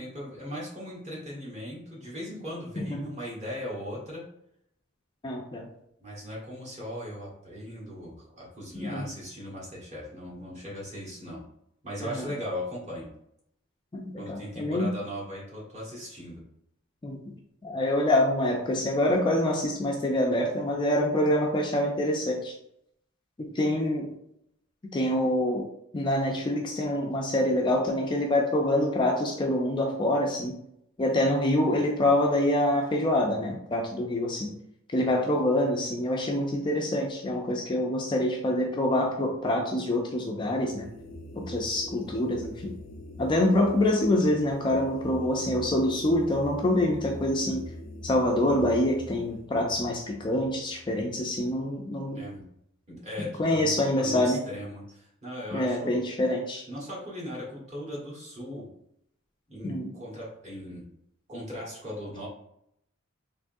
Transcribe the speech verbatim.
É mais como entretenimento. De vez em quando vem uma ideia ou outra, Ah, tá. mas não é como se, ó, eu aprendo a cozinhar Uhum. assistindo MasterChef. Não, não chega a ser isso, não. Mas eu acho Aham. legal, eu acompanho. Quando Legal. tem temporada Também. nova aí, tô, tô assistindo. Uhum. Aí eu olhava uma época assim, agora eu quase não assisto mais T V aberta, mas era um programa que eu achava interessante. E tem, tem o. Na Netflix tem uma série legal também que ele vai provando pratos pelo mundo afora, assim. E até no Rio ele prova daí a feijoada, né? O prato do Rio, assim. Que ele vai provando, assim. Eu achei muito interessante. É uma coisa que eu gostaria de fazer, provar pro- pratos de outros lugares, né? Outras culturas, enfim. Até no próprio Brasil, às vezes, né? O cara não provou, assim. Eu sou do Sul, então eu não provei muita coisa, assim. Salvador, Bahia, que tem pratos mais picantes, diferentes, assim. Não, não É, é, conheço ainda, tá no sabe? extremo. Não, eu É bem acho, diferente. não só a culinária, a cultura do Sul, em, Hum. contra, em contraste com a do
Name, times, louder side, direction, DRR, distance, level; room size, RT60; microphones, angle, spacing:
voice 1, 0.0-4.2 6.0-11.4 11.8-13.1 14.2-16.4 52.1-52.4 52.9-56.0 56.7-58.7 59.5-60.8 61.3-62.3, equal, 30° right, -5 dB, 1.2 m, -38 dB
voice 2, 2.8-3.1 5.2-5.7 8.8-9.1 12.0-12.2 13.9-14.9 17.0-17.2 17.6-22.5 23.4-24.1 24.9-25.6 25.9-30.6 31.0-34.5 34.9-40.9 41.4-42.7 43.2-47.6 48.0-52.2 53.2-54.4 55.5-56.6 59.6-59.9, left 1 dB, 20° left, 0 dB, 0.4 m, -26 dB
sound 1, 40.5-51.9, left 1 dB, 90° left, 0.5 m, -44 dB
3.6 x 3.0 x 2.6 m, 0.76 s
head